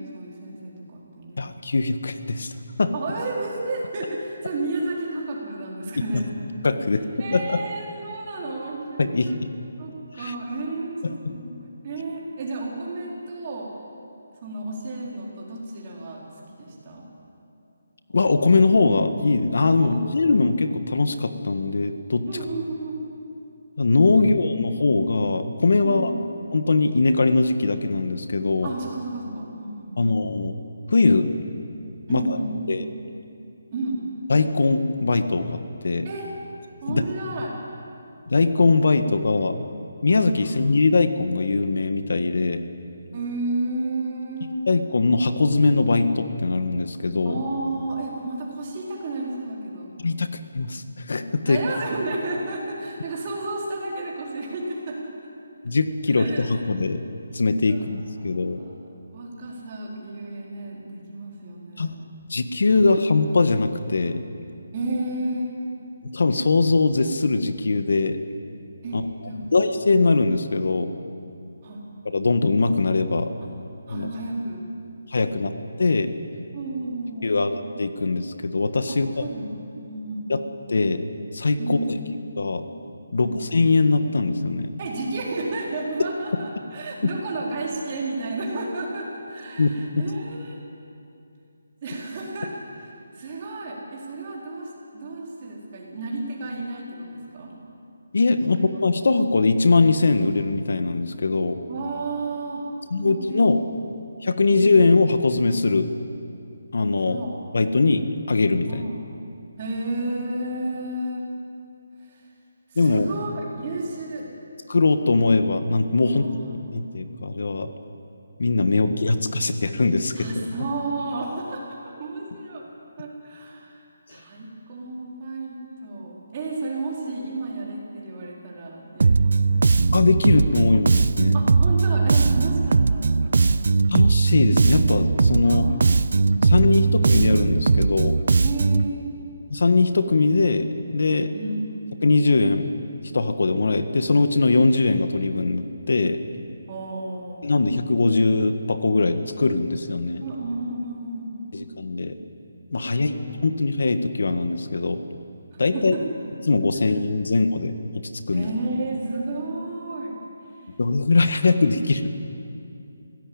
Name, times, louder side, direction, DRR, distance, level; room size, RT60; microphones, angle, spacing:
voice 1, 0.0-1.5 2.9-6.3 7.2-9.4 9.8-13.7 14.4-16.2 16.5-17.0 19.8-20.0 22.3-23.1 24.1-24.4 25.8-26.2 28.6-30.1 32.1-32.5 33.7-34.0 36.0-36.3 36.8-37.5 40.4-40.5 43.1-44.6 47.2-49.9 51.5-55.1 56.1-56.5 57.7-57.9 58.2-58.7 59.1-62.0 64.7-65.5 68.8-69.6 71.6-71.8 73.9-74.7 75.3-75.5 76.5-77.4 78.9-79.5 79.7-80.3 81.6-81.9 83.2-83.4 84.8-90.6 91.8-92.5 92.8-92.9 93.1-97.5 98.5-98.6 101.7-102.6 102.9-103.8 104.5-104.8 107.0-107.3 108.7-108.9 109.6-111.2 112.1-112.2 112.7-114.3 116.0-116.5 118.7-118.9 120.2-122.6 123.0-123.8 124.1-129.7 131.3-133.6 135.4-135.9 136.5-137.0 138.4-139.0 141.3-141.6 146.7-147.5 150.2-151.7 152.9-153.4 155.7-156.0 158.3-160.1 161.6-162.1, right 2 dB, 25° right, -3 dB, 4.3 m, -32 dB
voice 2, 1.4-2.5 2.8-2.9 6.6-7.0 7.3-7.6 9.0-9.5 10.2-10.3 11.0-11.4 18.1-22.2 23.8-26.1 26.5-28.7 30.0-30.5 30.9-31.3 32.1-32.4 32.7-32.8 34.3-35.6 35.8-36.1 36.9-37.0 38.3-39.7 40.0-42.6 44.7-47.4 50.0-51.6 55.6-57.0 57.3-58.6 61.8-61.9 62.3-64.2 66.0-68.2 68.9-69.0 69.5-70.9 72.1-73.3 73.9-74.1 75.1-75.5 75.8-76.1 77.2-79.1 80.3-80.4 80.7-81.0 81.3-81.8 82.4-82.7 83.1-84.7 89.6-90.0 98.1-101.6 102.9-103.6 104.2-105.9 106.7-107.2 107.5-108.9 112.8-113.1 114.7-116.3 116.7-117.7 118.4-120.5 129.9-131.4 133.9-135.6 136.1-138.2 139.5-140.7 140.9-141.3 142.0-142.7 143.1-146.2 147.4-150.2 151.5-152.2 152.7-153.2 153.4-155.0 155.6-155.9 156.5-158.0 158.3-158.5 160.8-162.1, left 3 dB, 60° left, 9 dB, 1.6 m, -21 dB
Bass guitar, 129.0-138.9, right 4 dB, 60° right, 0.5 m, -19 dB
24.5 x 17.0 x 8.8 m, 2.6 s
hypercardioid pair, 175°, 0 cm